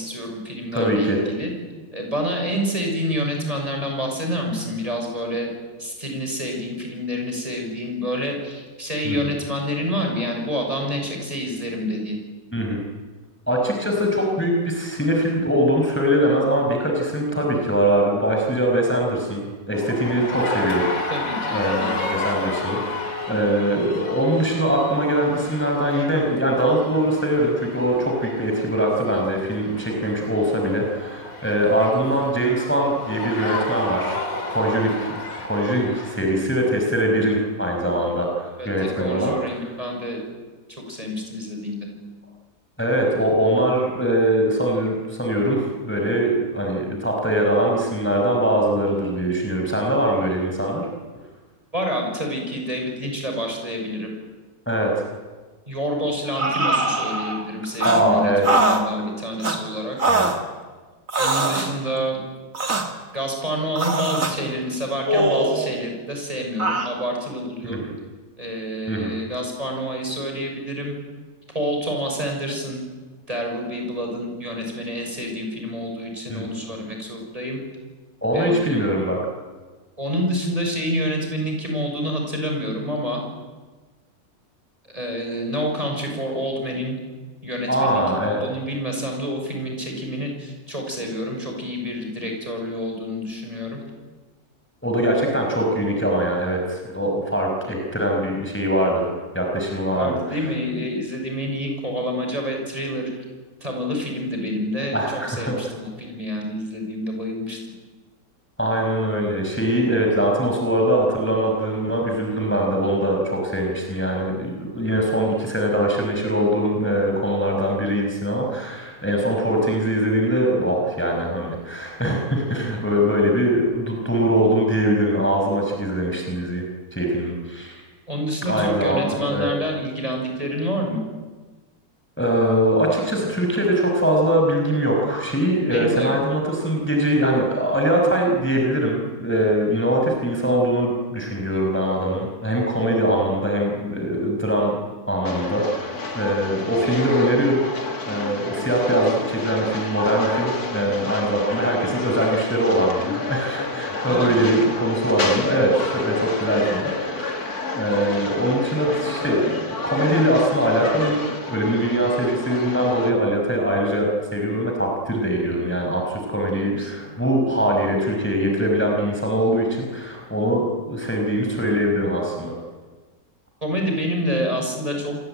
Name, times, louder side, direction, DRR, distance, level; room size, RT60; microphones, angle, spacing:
voice 1, 0.0-1.5 1.9-5.5 5.8-12.2 21.1-22.1 38.6-40.2 40.7-41.9 51.7-54.1 55.7-60.0 61.2-62.2 63.1-67.9 68.4-71.0 71.6-72.8 73.3-77.6 78.3-78.9 80.0-83.2 84.9-87.0 87.4-93.8 99.9-103.1 103.6-107.6 128.1-131.0 135.7-136.2 154.0-154.4 166.5-166.9 173.6-175.2, equal, 25° right, 1 dB, 6.7 m, -28 dB
voice 2, 0.7-1.2 9.0-9.2 12.5-12.8 13.5-20.9 21.5-34.2 34.5-35.1 35.4-39.3 42.8-50.9 54.7-54.9 57.8-58.5 60.1-60.3 67.6-67.9 68.9-69.1 76.3-76.5 78.2-79.2 87.7-88.4 94.8-99.1 99.3-100.5 104.9-105.5 108.6-126.6 126.9-127.8 128.4-129.5 132.2-144.8 145.1-147.6 148.1-157.4 157.7-161.2 161.5-172.5, right 1 dB, 5° left, 0 dB, 5.5 m, -22 dB
sound 1, 19.7-36.3, left 3 dB, 65° left, 3.0 m, -32 dB
sound 2, 56.3-57.4 57.8-58.0 58.4-58.8 59.4-59.6 60.0-60.4 61.1-61.7 62.5-62.9 63.8-64.3 65.1-65.8 66.6-66.9, right 2 dB, 60° right, 3.1 m, -22 dB
sound 3, 145.2-163.1, left 3 dB, 85° left, 3.1 m, -29 dB
28.5 x 22.5 x 9.1 m, 1.3 s
omnidirectional pair, 1.6 m